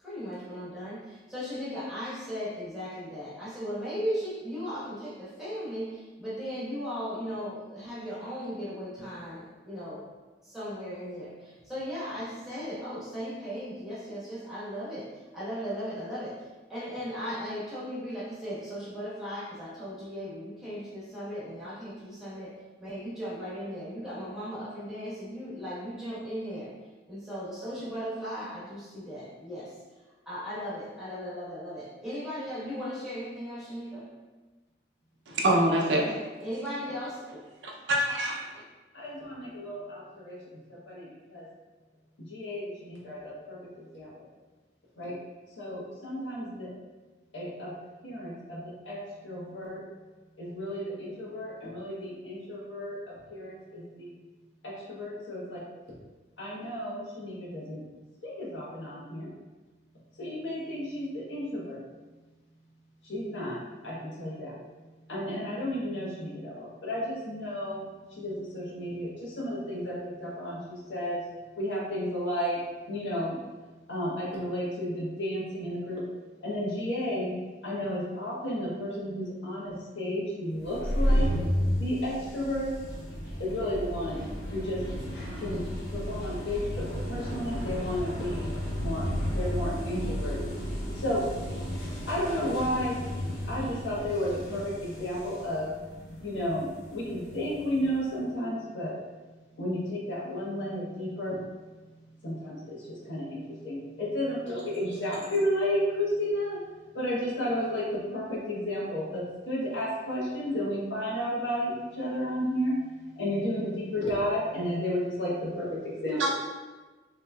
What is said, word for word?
pretty much what I'm done. So Shanika, I said exactly that. I said, well, maybe she, you all can take the family, but then you all, you know, have your own getaway time, you know, somewhere in there. So yeah, I said it. Oh, same page. Yes, yes, yes. I love it. I love it. I love it. I love it. And and I, I totally agree, like you said, social butterfly, because I told you, yeah, when you came to the summit, when y'all came to the summit, man, you jumped right in there. You got my mama up and dancing, you like you jumped in there. And so the social butterfly, I do see that. Yes. I, I love it. I love it, love it, love it. Anybody else, you want to share anything else, Shanika? Oh, that's it. Anybody else? I just want to make a little observation. It's so funny because G A and Shanika are the perfect example, right? So sometimes the a appearance of the extrovert is really the introvert, and really the introvert appearance is the extrovert. So it's like, I know Shanika doesn't speak as often on here, so you may think she's the introvert. She's not, I can tell you that. And and I don't even know Shanika that well, but I just know she does the social media. Just some of the things I picked up on. She says we have things alike, you know, um, I can relate to the dancing in the group. And then G A, I know, is often the person who's on a stage who looks like the extrovert is really the one who just can perform on stage, but personally they want to be more, they're more introverted. So I don't know why, I just thought they were the perfect example of, you know, we can think we know sometimes, but when you take that one layer deeper, sometimes it's just kind of interesting. It doesn't really exactly relate, Christina, but I just thought it was like the perfect example. That's good to ask questions and we find out about each other on here, and you're doing a deeper dive, and they were just like the perfect example.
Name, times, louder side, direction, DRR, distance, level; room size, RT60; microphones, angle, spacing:
voice 1, 0.0-10.1 10.4-26.7 27.1-29.8 30.3-34.1 35.9-37.5, equal, 5° right, -10 dB, 1.2 m, -37 dB
voice 2, 35.3-36.1 37.6-38.5 116.2-116.3, right 1 dB, 85° right, 0 dB, 0.6 m, -25 dB
voice 3, 38.9-40.4 40.7-41.5 42.3-44.1 45.0-45.2 45.6-46.7 47.3-47.7 48.0-49.8 50.4-54.1 54.6-55.6 56.4-57.8 58.2-59.3 60.2-61.8 63.0-63.6 63.8-64.6 65.1-71.2 71.5-72.6 72.9-73.4 73.9-76.0 76.4-77.3 77.6-81.3 81.8-82.7 83.3-84.8 85.3-85.6 85.9-90.5 90.9-91.6 92.0-93.0 93.5-95.7 96.2-98.9 99.6-101.4 102.2-106.6 106.9-116.3, equal, 90° left, -6 dB, 1.3 m, -32 dB
sound 1, 80.6-98.0, equal, 60° left, 0.8 m, -33 dB
3.8 x 3.1 x 2.3 m, 1.2 s
head